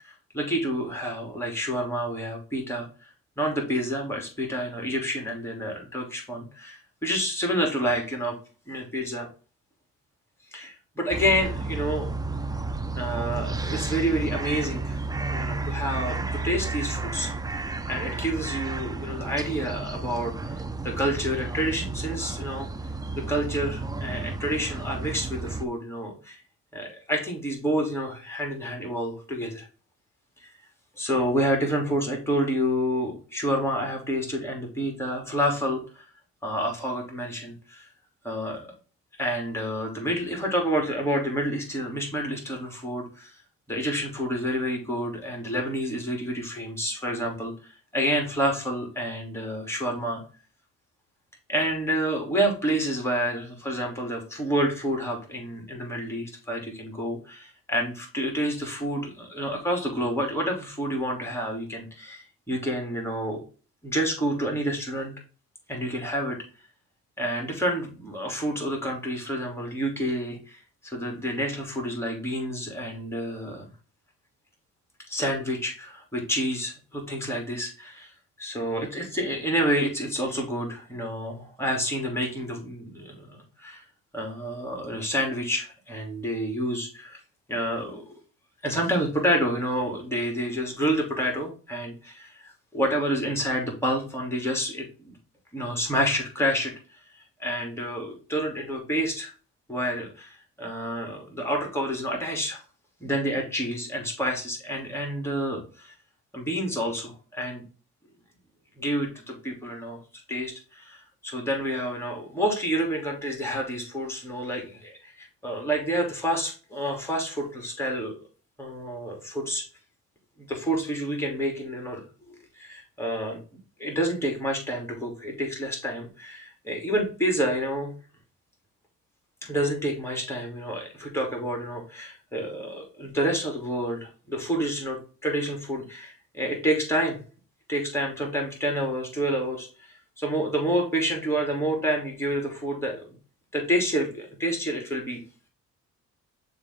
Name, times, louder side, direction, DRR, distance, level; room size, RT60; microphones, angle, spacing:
voice 1, 0.0-8.4 8.7-9.3 10.5-12.1 13.0-15.0 15.2-17.3 17.9-20.3 20.8-22.7 23.2-26.4 26.7-29.7 30.4-30.5 30.9-36.0 36.4-37.9 38.2-38.7 39.2-43.3 43.7-47.5 47.9-50.2 51.5-63.4 63.8-65.1 65.7-66.4 67.2-73.7 75.1-78.1 78.4-83.8 84.1-87.2 87.5-88.0 88.6-95.2 95.5-96.7 97.4-99.3 99.7-102.6 103.0-105.9 106.3-107.6 108.8-110.0 110.3-118.2 118.6-119.6 120.4-123.4 123.8-127.9 129.4-137.2 137.7-143.1 143.5-145.2, equal, 10° left, 1 dB, 2.9 m, -29 dB
sound 1, 11.1-25.7, right 3 dB, 15° right, 0.6 m, -32 dB
6.8 x 3.9 x 3.7 m, 0.37 s
cardioid pair, 90°, 30 cm